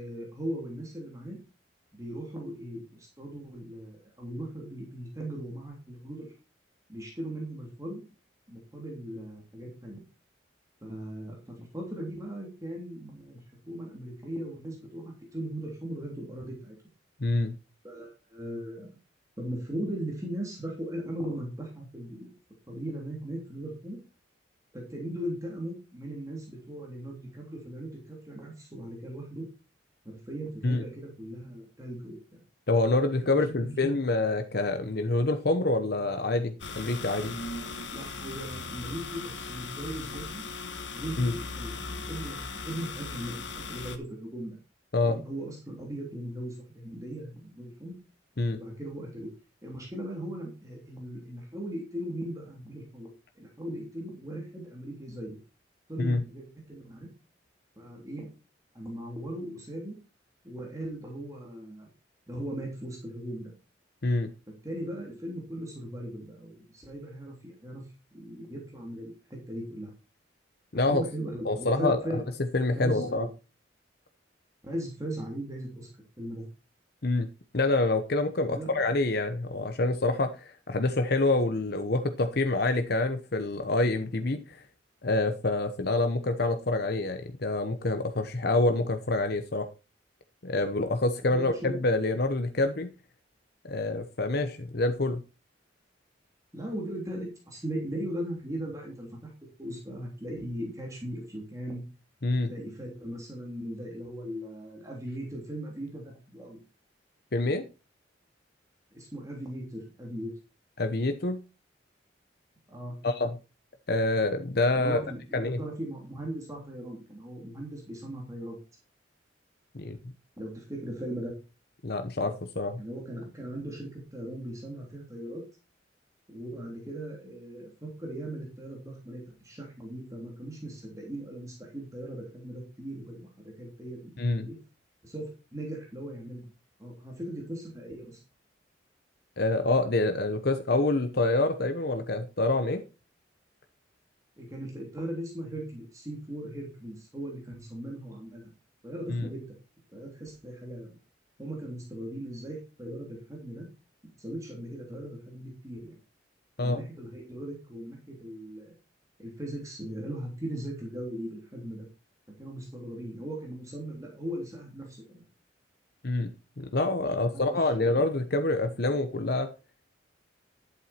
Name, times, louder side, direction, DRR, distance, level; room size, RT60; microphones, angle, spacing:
voice 1, 0.0-1.4 1.9-6.3 6.9-8.0 8.5-10.0 10.8-16.7 17.8-18.9 19.4-22.3 22.7-24.0 24.7-29.4 30.0-32.4 33.2-33.7 37.9-40.4 40.9-44.6 45.0-48.0 48.5-49.3 49.6-53.1 53.3-55.4 55.9-57.1 57.8-58.3 58.7-60.0 60.4-61.9 62.3-63.5 64.5-67.8 68.1-69.9 70.9-72.2 72.7-73.3 74.6-75.9 76.2-76.4 78.5-78.7 91.2-91.7 96.5-99.2 99.6-101.8 102.3-106.6 108.9-110.3 112.7-112.9 114.7-118.6 120.4-121.3 122.8-125.4 126.3-134.1 134.4-134.6 135.0-136.5 136.8-138.2 144.4-148.4 148.8-149.6 149.9-150.9 151.4-153.7 154.2-156.0 156.6-158.7 159.2-161.8 162.4-165.2 167.2-167.9, right 1 dB, 15° right, -1 dB, 3.3 m, -38 dB
voice 2, 17.2-17.6 30.6-30.8 32.7-37.4 41.2-41.3 44.9-45.2 48.4-48.6 56.0-56.2 64.0-64.3 70.7-71.0 71.4-72.2 72.5-73.3 77.0-77.3 77.5-84.6 85.0-89.7 90.4-92.9 93.6-95.2 102.2-102.5 107.3-107.6 110.8-111.4 113.0-113.4 113.9-115.0 115.3-115.6 119.7-120.0 121.8-122.8 134.2-134.5 139.4-142.8 149.1-149.3 156.6-156.8 166.0-166.3 166.6-169.5, left 2 dB, 55° left, 7 dB, 0.9 m, -27 dB
sound 1, 36.6-44.0, left 4 dB, 70° left, 1.5 m, -38 dB
11.5 x 7.9 x 4.4 m, 0.30 s
head